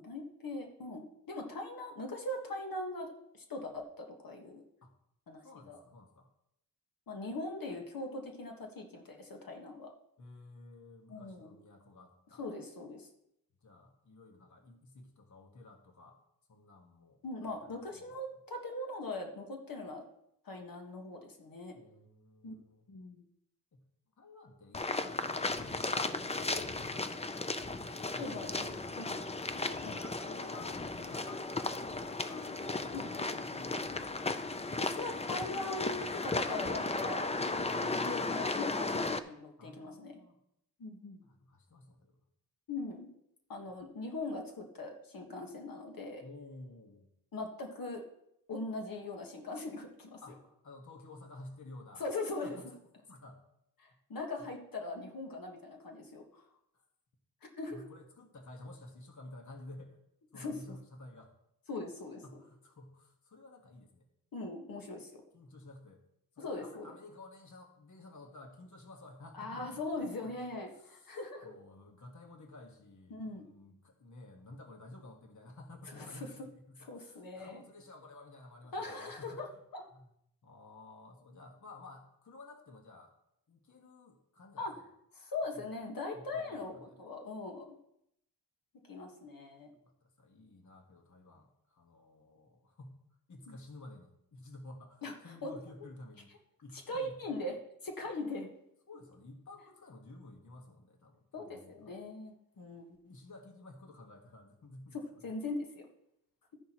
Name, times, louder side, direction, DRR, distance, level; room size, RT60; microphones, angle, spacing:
voice 1, 0.0-4.6 5.3-5.8 7.1-9.9 11.1-11.5 12.4-13.1 17.2-20.0 20.4-21.7 22.4-22.5 22.9-23.2 28.2-28.7 29.0-29.2 29.8-30.0 32.9-33.2 34.8-37.3 37.7-40.2 40.8-41.2 42.7-43.1 43.5-46.2 47.3-48.0 48.5-50.2 52.0-52.6 53.8-56.4 57.4-57.8 60.3-60.8 61.7-62.2 64.3-65.1 66.4-66.9 69.3-71.5 73.1-73.4 75.9-76.1 76.8-77.6 78.7-79.8 84.6-84.7 85.1-87.6 88.9-89.7 95.0-95.1 95.4-95.5 96.7-98.5 101.3-103.0 104.9-105.9, left 2 dB, 70° left, 1 dB, 1.6 m, -41 dB
voice 2, 5.4-6.3 10.2-12.4 13.6-16.2 16.5-17.2 17.6-18.1 21.7-22.9 23.7-23.8 24.2-29.1 29.6-34.1 39.6-40.3 41.2-42.2 46.2-47.1 50.2-52.0 52.4-52.7 53.0-53.4 54.4-54.5 56.7-56.9 57.7-60.0 60.3-61.3 62.2-64.1 65.3-66.0 66.3-70.3 70.7-79.6 79.9-80.1 80.4-83.1 83.5-84.8 85.5-85.7 86.1-87.0 89.8-93.0 93.3-96.3 96.6-97.1 98.9-101.9 103.1-105.3, left 2 dB, 55° left, 2 dB, 1.6 m, -53 dB
sound 1, 24.7-39.2, left 3 dB, 20° left, 0.5 m, -35 dB
13.5 x 10.5 x 3.1 m, 0.78 s
wide cardioid pair, 120°, 35 cm